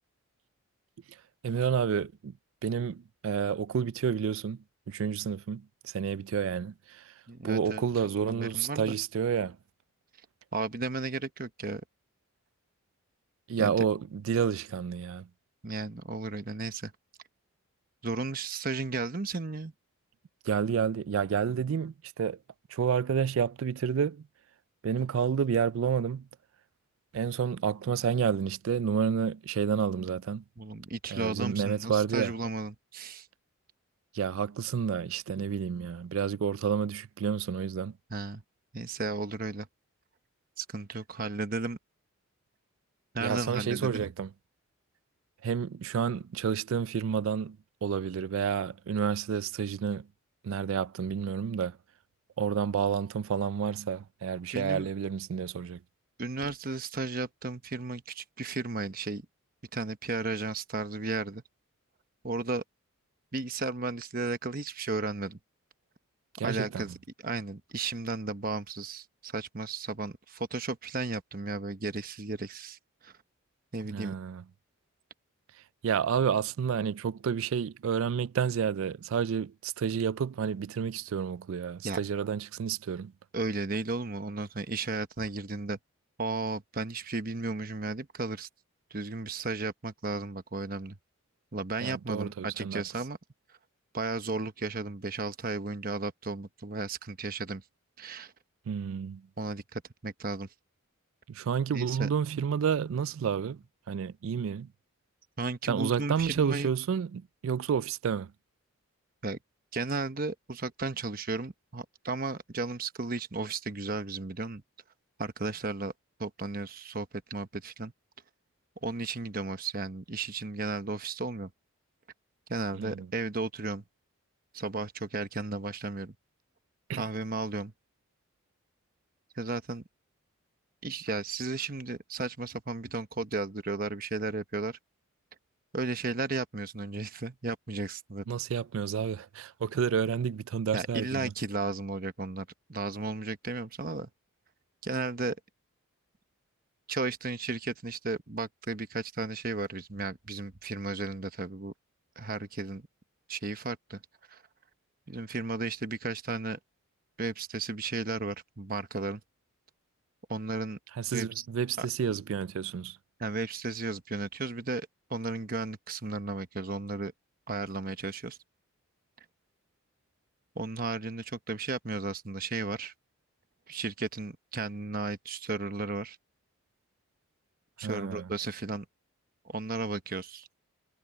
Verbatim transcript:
Emirhan abi benim e, okul bitiyor biliyorsun. Üçüncü sınıfım. Seneye bitiyor yani. Bu Evet, okulda evet, zorunlu haberim var staj da. istiyor ya. Abi demene gerek yok ya. Ya Yani, de- o dil alışkanlığı ya. yani olur öyle, neyse. Zorunlu stajın geldi mi senin ya? Geldi geldi. Ya geldi dediğim işte çoğu arkadaş yaptı bitirdi. Benim kaldı bir yer bulamadım. En son aklıma sen geldin işte. Numaranı şeyden aldım zaten. Oğlum içli E, bizim adamsın, Mehmet nasıl vardı staj ya. bulamadın? Ya haklısın da işte ne bileyim ya. Birazcık ortalama düşük biliyor musun o yüzden. Ha, neyse ya, olur öyle. Sıkıntı yok, halledelim. Ya Nereden sana şey halledelim? soracaktım. Hem şu an çalıştığım firmadan olabilir veya üniversitede stajını nerede yaptın bilmiyorum da oradan bağlantın falan varsa eğer bir şey Benim ayarlayabilir misin diye soracak. üniversitede staj yaptığım firma küçük bir firmaydı, şey, bir tane P R ajans tarzı bir yerdi. Orada bilgisayar mühendisliğiyle alakalı hiçbir şey öğrenmedim. Gerçekten Alakası, mi? aynen, işimden de bağımsız saçma sapan Photoshop falan yaptım ya, böyle gereksiz gereksiz. Ne bileyim. Ha. Ya abi aslında hani çok da bir şey öğrenmekten ziyade sadece stajı yapıp hani bitirmek istiyorum okulu ya. Ya Staj aradan çıksın istiyorum. öyle değil oğlum. Ondan sonra iş hayatına girdiğinde aa, ben hiçbir şey bilmiyormuşum ya deyip kalırsın. Düzgün bir staj yapmak lazım, bak, o önemli. La ben Ya doğru yapmadım tabii sen de açıkçası haklısın. ama bayağı zorluk yaşadım. Beş altı ay boyunca adapte olmakta bayağı sıkıntı yaşadım. Hmm. Ona dikkat etmek lazım. Şu anki Neyse. bulunduğun firmada nasıl abi? Hani iyi mi? Şu anki Sen bulduğum uzaktan mı firmayı çalışıyorsun yoksa ofiste mi? e, genelde uzaktan çalışıyorum. Ha- Ama canım sıkıldığı için ofiste güzel bizim, biliyor musun? Arkadaşlarla toplanıyoruz, sohbet muhabbet filan. Onun için gidiyorum ofise, yani iş için genelde ofiste olmuyorum. Genelde Anladım. evde oturuyorum. Sabah çok erken de başlamıyorum. Kahvemi alıyorum. İşte zaten iş ya, size şimdi saçma sapan bir ton kod yazdırıyorlar, bir şeyler yapıyorlar. Öyle şeyler yapmıyorsun öncelikle. Yapmayacaksın zaten. Nasıl yapmıyoruz abi? O kadar öğrendik bir ton Ya ders verdik illa ona. ki lazım olacak onlar. Lazım olmayacak demiyorum sana da. Genelde çalıştığın şirketin işte baktığı birkaç tane şey var bizim, yani bizim firma özelinde tabii bu herkesin şeyi farklı. Bizim firmada işte birkaç tane web sitesi bir şeyler var markaların. Onların Ha, siz web, web a- sitesi yazıp yönetiyorsunuz. yani web sitesi yazıp yönetiyoruz. Bir de onların güvenlik kısımlarına bakıyoruz. Onları ayarlamaya çalışıyoruz. Onun haricinde çok da bir şey yapmıyoruz aslında. Şey var. Şirketin kendine ait serverları var. Server Ha. odası filan, onlara bakıyoruz.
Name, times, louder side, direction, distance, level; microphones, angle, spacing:
voice 1, 1.4-2.3 2.6-4.6 4.9-7.1 7.4-9.6 13.5-15.3 20.4-22.4 22.7-24.3 24.8-26.3 27.1-30.4 31.1-32.3 34.1-38.0 43.2-44.3 45.4-50.1 50.4-51.8 52.4-55.8 66.4-66.8 73.9-74.4 75.8-83.1 91.8-92.8 98.7-99.2 101.3-104.7 105.7-108.3 122.7-123.1 126.9-127.0 138.3-141.3 161.0-163.0 177.8-178.3, right 7 dB, 65° right, 0.3 m, -30 dB
voice 2, 7.3-7.8 8.3-8.9 10.5-11.8 13.6-13.9 15.6-16.9 18.0-19.7 30.6-33.3 38.1-38.4 38.7-39.7 40.6-41.8 43.1-44.1 54.5-54.9 56.2-59.3 59.7-61.4 62.2-62.6 63.3-65.4 66.4-66.9 67.2-72.8 73.0-73.1 73.7-74.1 81.8-82.0 83.3-85.8 86.2-88.5 88.9-91.0 91.5-93.2 93.9-97.6 98.0-98.3 99.4-100.5 101.7-102.1 105.4-106.7 109.2-109.4 109.7-114.6 115.2-115.9 116.2-117.9 118.8-121.5 122.5-123.8 124.5-126.1 127.0-127.7 129.3-129.8 130.8-134.8 135.7-138.2 140.7-144.1 144.8-145.4 146.9-151.7 152.2-152.9 153.3-154.0 154.3-154.4 155.1-156.6 157.2-159.2 160.3-160.8 161.1-161.4 161.8-161.9 163.2-167.1 167.5-168.4 170.6-172.9 173.7-176.2 177.8-178.8 179.4-180.5, right 3 dB, 40° right, 1.0 m, -34 dB
head